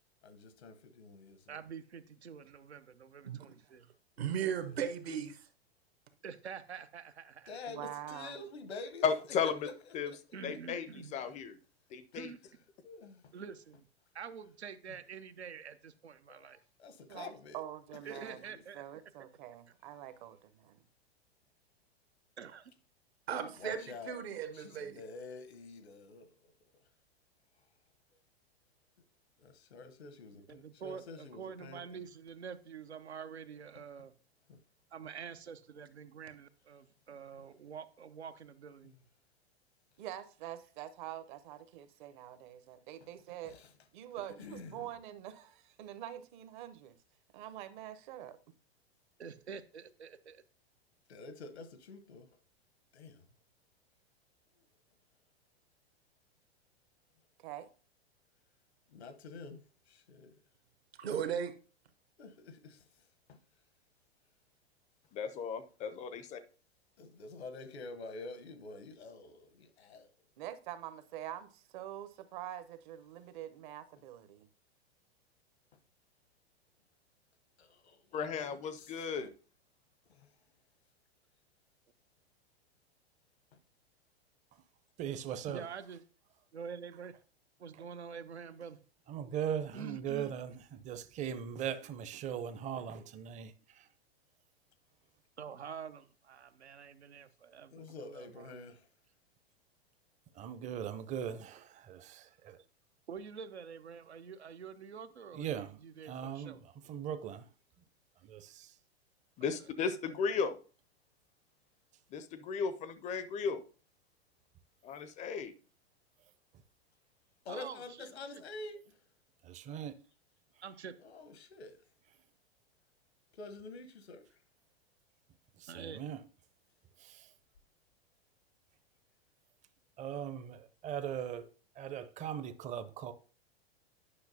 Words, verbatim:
I just turned fifty-one years old. I'll be fifty-two in November, November twenty-fifth. Mere babies. Dad, wow. Tips, we babies. Oh, tell them, Mister Tips, they babies out here. They babies. Listen, I will take that any day at this point in my life. That's a compliment. Older men, so it's okay. I like older men. I'm seventy-two then, Miss Lady. That's sure said she was a. And before, sure according to my nieces and nephews, I'm already a, uh, I'm an ancestor that's been granted of uh, walk, a walking ability. Yes, that's that's how that's how the kids say nowadays. They they said you uh you was born in the in the nineteen hundreds, and I'm like, man, shut up. Yeah, that's a, that's the truth though. Damn. Okay. Not to them. Shit. No, it ain't. That's all. That's all they say. That's, that's all they care about. Yo, you boy, you old. You old. Next time I'm gonna say I'm so surprised at your limited math ability. Abraham, what's good? Peace. What's up? Yeah, I just go ahead, Abraham. What's going on, Abraham, brother? I'm good. I'm good. I just came back from a show in Harlem tonight. Oh, Harlem. Ah, man, I ain't been there forever. What's up, Abraham? I'm good. I'm good. It's, it's... Where you live at, Abraham? Are you are you a New Yorker? Or yeah. You there for um, the show? I'm from Brooklyn. I'm just... This this the grill. This the grill from the Grand Grill. Honest Abe. Oh, that's, oh, that's Honest Abe? That's right. I'm tripping. Oh, shit. Pleasure to meet you, sir. Same here. Um, at a at a comedy club called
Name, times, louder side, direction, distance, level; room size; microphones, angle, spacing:
voice 1, 0.2-1.6 4.6-4.7 7.5-9.0 9.4-9.7 10.0-10.4 12.8-13.3 16.3-17.6 18.0-18.2 18.5-18.6 23.6-24.2 24.5-26.5 29.4-32.0 33.7-33.8 34.5-34.6 37.1-37.5 38.8-39.0 43.0-43.1 43.4-43.7 44.4-44.9 51.1-52.3 52.9-53.3 54.6-54.7 58.9-60.3 62.2-62.9 63.3-63.4 67.0-70.1 77.6-79.3 80.1-80.3 83.5-83.6 97.7-98.9 117.4-119.0 121.0-121.8 123.3-124.4, left 3 dB, 80° left, 1.0 m, -48 dB
voice 2, 1.5-3.9 6.2-7.6 10.3-11.1 12.1-12.4 13.3-13.9 14.1-16.6 18.1-19.0 22.4-22.7 30.5-34.1 34.9-38.9 49.2-50.4 85.5-86.0 86.5-87.2 87.6-88.8 89.7-90.3 95.4-98.6 103.1-106.6 117.5-118.4 120.6-121.0 125.7-126.1, right 7 dB, 90° right, 0.7 m, -47 dB
voice 3, 4.2-5.5 23.3-25.0 61.0-61.5, right 8 dB, 70° right, 1.2 m, -36 dB
voice 4, 7.7-8.4 17.1-20.8 40.0-43.5 43.9-47.0 47.3-48.4 57.4-57.7 70.4-74.5, right 12 dB, 50° right, 0.8 m, -46 dB
voice 5, 9.0-9.5 9.9-10.1 10.4-11.6 11.9-12.3 65.1-66.4 78.1-79.3 109.4-110.6 112.1-113.6 114.8-115.5, left 6 dB, 25° left, 0.4 m, -35 dB
voice 6, 85.0-85.6 89.1-93.8 100.4-102.6 105.3-105.8 106.1-106.6 106.9-107.5 108.2-108.7 119.4-120.0 125.6-126.2 127.0-127.3 130.0-131.5 131.8-133.1, right 9 dB, 25° right, 0.5 m, -39 dB
9.6 x 5.8 x 2.7 m
hypercardioid pair, 100°, 32 cm